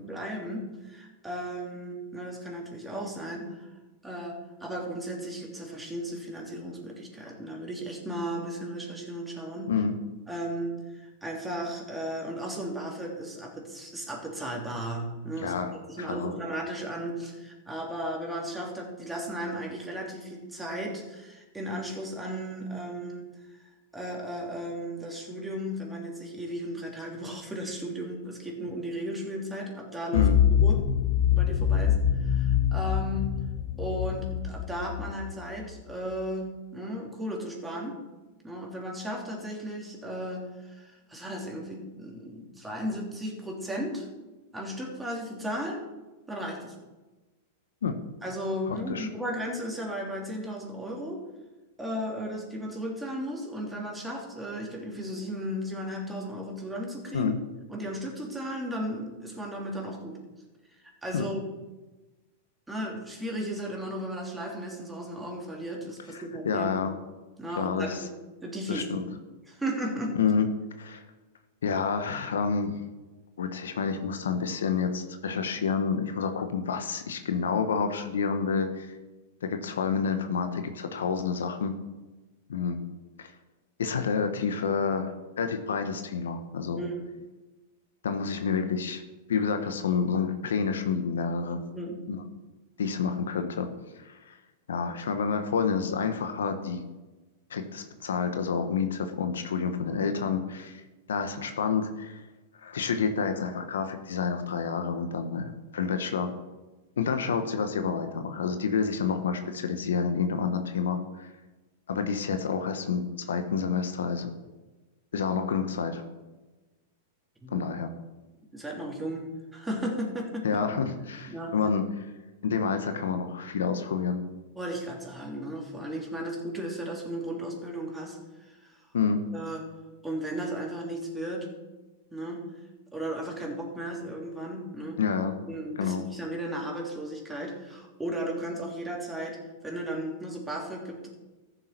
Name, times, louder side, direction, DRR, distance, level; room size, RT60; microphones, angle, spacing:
voice 1, 0.1-3.7 4.0-9.7 10.3-15.5 15.9-30.8 31.3-33.3 33.8-38.0 38.4-44.1 44.5-45.8 46.3-46.8 48.2-51.2 51.8-57.3 57.7-60.2 60.8-61.4 62.7-66.7 67.4-68.1 68.4-68.9 69.5-70.2 86.8-87.1 91.7-92.0 117.4-117.7 118.5-119.3 119.5-120.6 121.3-121.5 124.5-128.8 129.3-129.6 130.0-131.5 132.1-132.4 132.9-135.0 135.4-141.1, equal, 10° right, -2 dB, 3.1 m, -35 dB
voice 2, 15.4-15.7 16.0-16.3 30.1-30.4 47.8-48.0 48.7-49.1 57.1-57.4 61.1-61.3 66.1-66.9 67.6-68.0 68.7-69.0 70.1-70.5 70.8-71.0 71.6-72.8 73.4-79.0 79.4-81.7 82.5-82.8 83.2-83.3 83.8-86.8 88.0-89.0 89.3-91.6 92.1-92.2 92.8-93.7 93.9-94.4 94.7-96.8 97.5-100.8 101.1-102.2 102.6-106.3 107.0-111.3 111.9-113.0 113.3-114.3 115.1-116.0 117.5-117.9 120.4-122.1 122.4-124.2 128.9-129.2 135.0-135.4 135.8-136.0, left 6 dB, 80° left, 8 dB, 1.0 m, -29 dB
sound 1, 30.1-35.9, left 9 dB, 40° left, 0.8 m, -25 dB
14.5 x 6.8 x 4.4 m, 1.2 s
hypercardioid pair, 105°, 0 cm